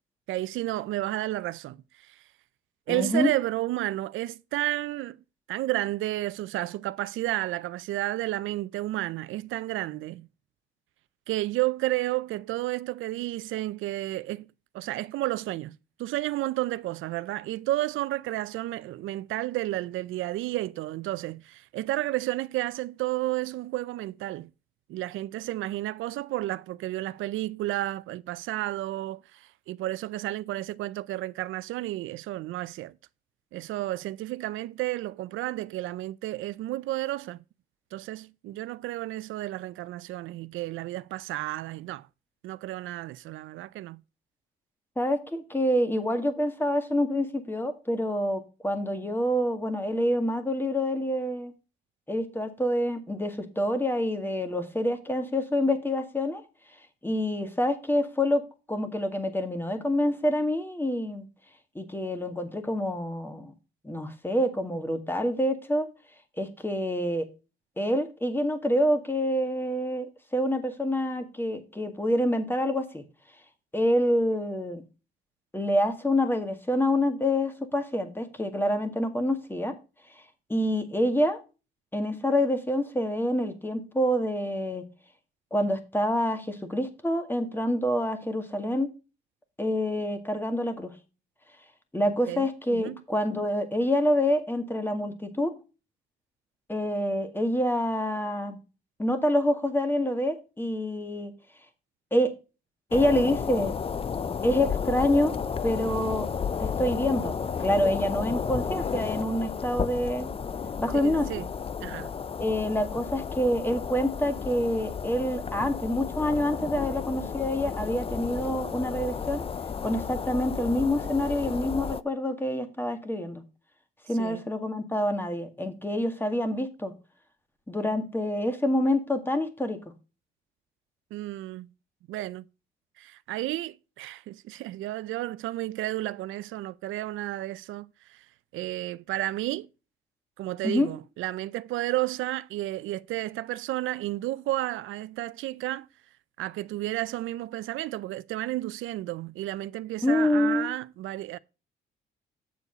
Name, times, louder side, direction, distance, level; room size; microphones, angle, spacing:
voice 1, 0.3-1.8 2.1-2.2 2.9-5.2 5.5-10.3 11.3-14.5 14.7-24.5 24.9-32.9 33.5-37.4 37.9-42.1 42.4-44.0 92.3-93.0 111.0-111.5 111.8-112.1 124.2-124.4 131.1-131.7 132.1-132.5 133.0-138.2 138.5-139.7 140.4-145.9 146.4-151.4, right 16 dB, 85° right, 0.4 m, -32 dB
voice 2, 2.9-3.3 45.0-51.5 52.1-56.4 57.0-58.4 58.7-61.3 61.8-63.5 63.8-65.9 66.4-67.3 67.8-73.0 73.7-74.8 75.5-79.7 80.5-81.4 81.9-84.9 85.5-88.9 89.6-90.9 91.9-95.5 96.7-98.6 99.0-101.3 102.1-102.3 102.9-103.7 104.4-105.3 105.6-106.3 106.6-110.3 110.8-111.3 112.4-119.4 119.8-123.4 124.1-126.9 127.7-129.8 140.6-140.9 150.0-150.7, left 1 dB, 10° left, 1.9 m, -27 dB
sound 1, 102.9-122.0, left 6 dB, 30° left, 0.5 m, -33 dB
8.3 x 7.2 x 3.9 m
cardioid pair, 90°, 20 cm